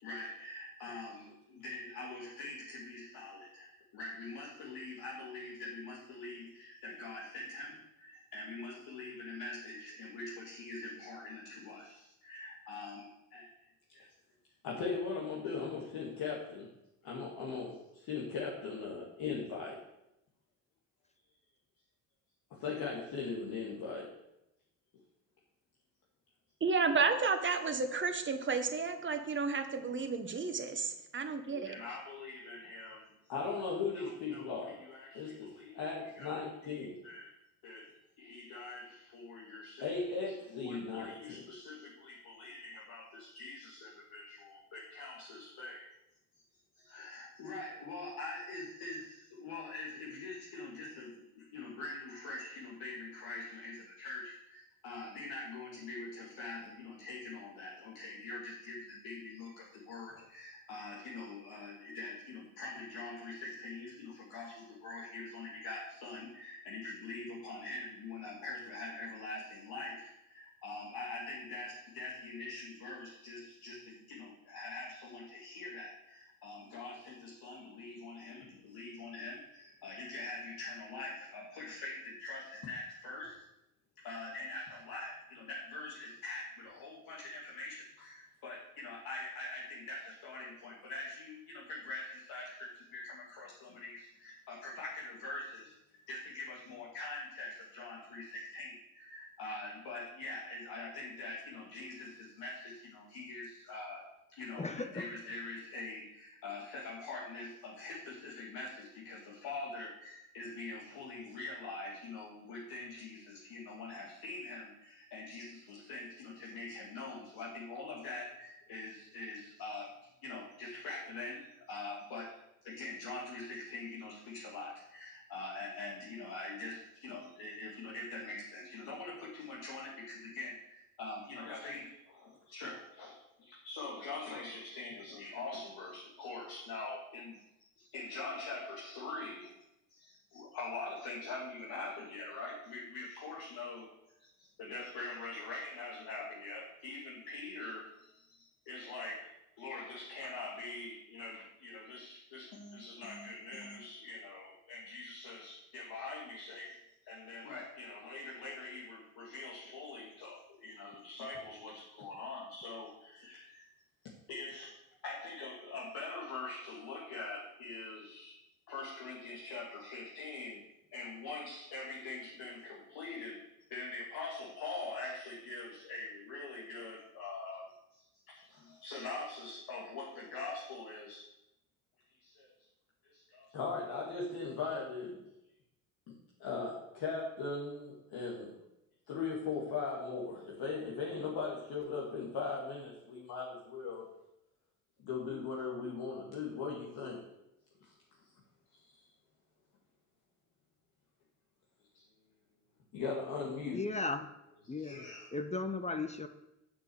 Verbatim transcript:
right, um, then our faith can be solid, right? We must believe, I believe that we must believe that God sent him, and we must believe in the message in which what he is imparting unto us. Um, I tell you what I'm going to do. I'm going to send Captain, I'm going, I'm going to send Captain an uh, invite. I think I can send him an invite. Yeah, but I thought that was a Christian place. They act like you don't have to believe in Jesus. I don't get it. And I believe in him. I don't know who these people are. This is Acts nineteen. He died for your sins. A X Z nineteen. What are you specifically believing about this Jesus individual that counts as faith? Right. Well, I is is well if if just you know just a you know brand new fresh you know babe in Christ you know into the church. Uh, they're not going to be able to fathom, you know, taking all that. Okay, you're just giving the baby milk of the word. Uh, you know uh, that you know probably John three sixteen. You know, for God so loved the world, he gave his only begotten Son, and if you believe upon him, you will not perish but have everlasting life. Um, I, I think that's that's the initial verse. Just just to you know have someone to hear that. Um, God sent the Son. Believe on him. If you believe on him, uh, you can have eternal life. Uh, put faith and trust in that first. Uh, and that's a lot. You know, that verse is packed with a whole bunch of information. But, you know, I, I, I think that's a starting point. But as you, you know, progress inside scriptures, we're coming across some of these uh, provocative verses just to give us more context of John three sixteen. Uh, but, yeah, I think that, you know, Jesus' message, you know, he is, uh, you know, there is, there is a uh, set apartness of his specific message because the Father is being fully realized, you know, within Jesus. He and no one have seen him, and Jesus was sent, you know, to make him known. So I think all of that is, is uh, you know, just factored in. Uh, but again, John three sixteen, you know, speaks a lot. Uh, and, and, you know, I just, you know, if, you know, if that makes sense, you know, don't want to put too much on it because, again, um, you know, faith. Sure. So John three sixteen is an awesome verse, of course. Now, in in John chapter three, a lot of things haven't even happened yet, right? We, we of course, know the death, burial, and resurrection hasn't happened yet. Even Peter is like, Lord, this cannot be, you know, you know, this this this is not good news, you know. And Jesus says, get behind me, Satan. And then, right. you know, later later he re- reveals fully to, you know, the disciples what's going on. So, if I think a, a better verse to look at is First Corinthians chapter fifteen, and once everything's been completed, then the Apostle Paul actually gives a really good uh, synopsis of what the gospel is. He says, all right, I just invited uh, Captain and three or four, five more. If ain't, if ain't nobody showed up in five minutes, we might as well go do whatever we want to do. What do you think? You gotta unmute. Yeah, yeah. If don't nobody show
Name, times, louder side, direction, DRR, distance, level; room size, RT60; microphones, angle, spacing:
voice 1, 0.0-13.5 13.9-14.1 14.6-16.7 17.0-19.8 22.5-24.1 31.5-37.3 37.6-45.8 46.8-83.4 84.0-95.7 96.1-119.9 120.2-122.3 122.6-137.4 137.8-139.5 139.9-143.8 144.2-156.8 157.0-163.6 164.3-164.7 165.0-168.4 168.7-170.6 170.9-173.4 173.7-181.3 182.2-182.5 183.0-185.2 186.1-188.5 189.1-194.1 195.0-197.2 197.8-197.9 198.7-199.0 201.9-202.0 202.9-203.8 204.6-205.3, left 3 dB, 60° left, -4 dB, 2.3 m, -43 dB
voice 2, 26.6-31.7, right 4 dB, 30° right, 7 dB, 1.4 m, -32 dB
voice 3, 104.6-104.9 203.7-204.3 204.7-206.3, left 3 dB, 15° left, 9 dB, 0.8 m, -36 dB
7.5 x 6.2 x 7.0 m, 0.87 s
hypercardioid pair, 65°, 40 cm